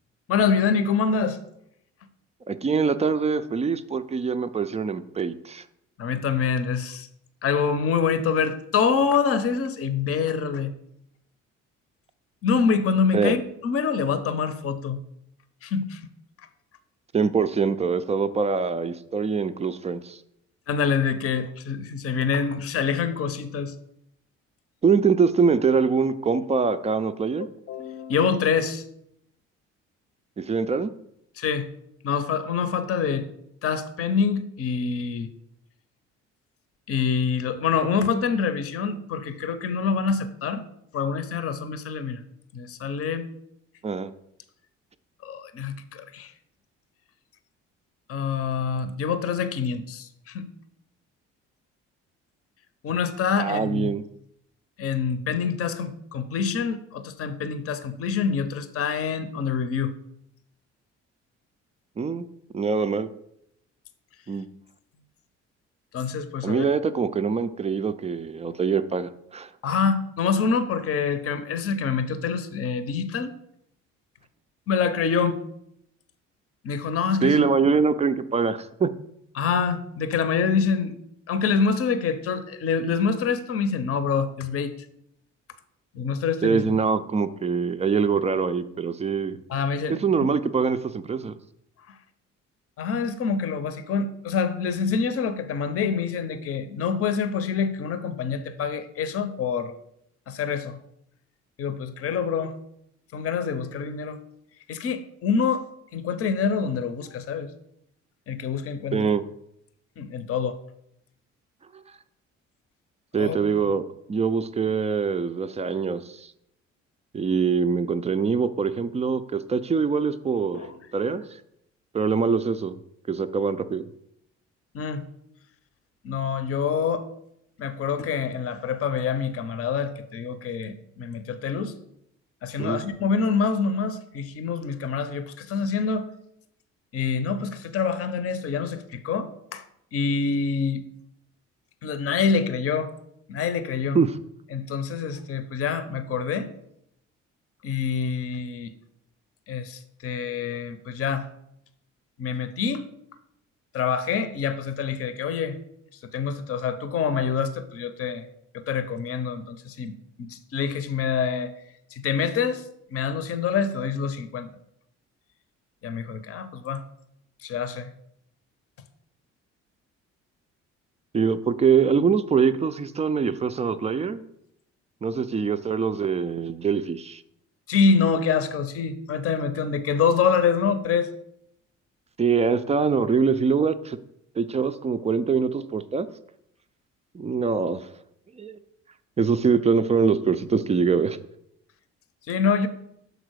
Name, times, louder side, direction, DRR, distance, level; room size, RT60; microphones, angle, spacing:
voice 1, 0.3-1.4 6.0-7.1 7.4-10.7 12.4-15.0 15.6-16.1 20.7-23.7 27.7-28.8 31.4-31.7 32.0-33.3 33.6-35.3 36.9-40.6 40.9-42.2 42.5-43.3 45.2-46.3 48.1-50.5 52.8-53.9 54.8-60.0 65.9-66.6 69.6-73.3 74.7-75.4 76.6-77.4 79.3-81.0 81.3-84.7 85.9-86.8 89.5-90.0 92.8-99.7 100.3-100.8 101.6-102.6 103.1-104.2 104.7-105.7 105.9-107.5 108.3-109.1 110.0-110.6 113.2-113.4 120.5-120.7 124.7-125.0 126.0-127.0 127.6-131.7 132.4-136.1 136.9-139.6 139.9-140.9 141.8-142.9 143.3-144.0 144.5-146.5 147.6-148.7 149.5-151.3 152.2-152.8 153.7-155.6 156.1-158.3 158.5-159.9 160.2-161.5 161.9-162.6 162.9-164.5 165.8-166.8 167.4-167.9 177.7-181.1 192.3-192.7, left 6 dB, 40° left, 12 dB, 0.7 m, -26 dB
voice 2, 2.5-5.6 13.1-13.4 17.1-20.2 24.8-27.5 30.4-30.9 43.8-44.1 53.4-54.0 62.0-62.3 62.5-63.1 64.3-64.5 66.4-69.5 77.2-78.9 86.4-89.4 89.9-91.3 108.9-109.2 113.1-113.8 114.1-116.3 117.1-120.6 120.9-121.2 121.9-122.7 123.1-123.8 132.6-132.8 143.9-144.1 171.1-174.2 175.0-177.2 182.2-184.0 184.4-186.1 187.1-187.9 188.4-188.6 189.2-191.2, right 5 dB, 20° right, 12 dB, 0.4 m, -23 dB
6.7 x 3.9 x 4.7 m, 0.75 s
hypercardioid pair, 50°, 37 cm